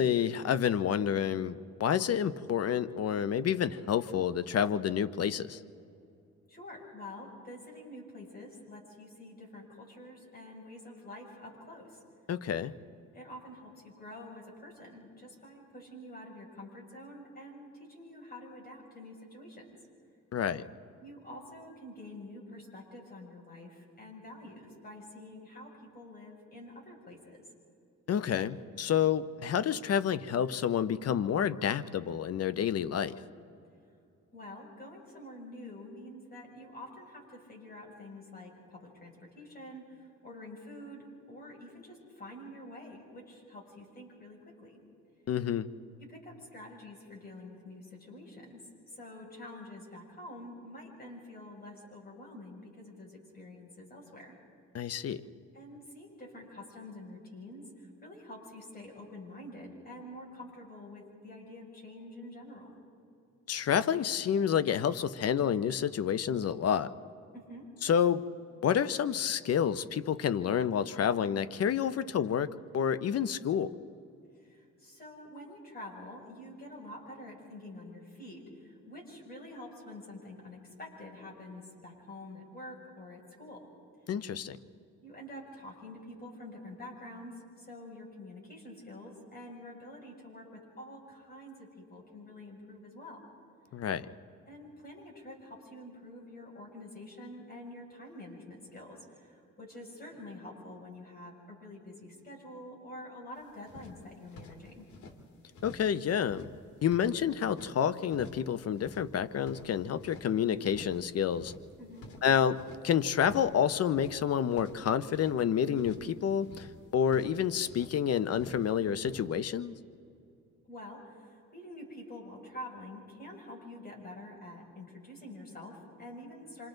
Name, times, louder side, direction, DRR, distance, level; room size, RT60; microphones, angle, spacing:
voice 1, 0.0-5.6 12.3-12.7 20.3-20.7 28.1-33.2 45.3-45.7 54.7-55.2 63.5-66.9 67.8-68.2 68.6-72.5 72.7-73.7 84.1-84.6 93.7-94.1 105.6-106.5 106.8-111.5 112.2-112.6 112.8-116.7 116.9-119.7, left 8 dB, 55° left, 14 dB, 0.8 m, -29 dB
voice 2, 6.5-12.0 13.1-19.7 21.0-27.4 34.3-44.8 46.0-48.6 48.9-54.3 55.5-62.7 67.3-67.7 74.4-83.7 85.0-93.2 94.5-104.9 111.8-112.1 120.6-126.7, left 1 dB, 30° left, -1 dB, 6.7 m, -47 dB
sound 1, 103.4-103.5 103.6-105.2 105.5-105.9 106.2-107.7 108.1-108.5 108.7-110.3 110.6-111.0 111.3-112.8 113.2-113.6 113.8-115.4 115.7-116.2 116.4-117.9 118.3-118.7 119.0-119.3, left 2 dB, 85° left, 2.3 m, -50 dB
28.0 x 26.0 x 3.9 m, 2.6 s
cardioid pair, 90°, 30 cm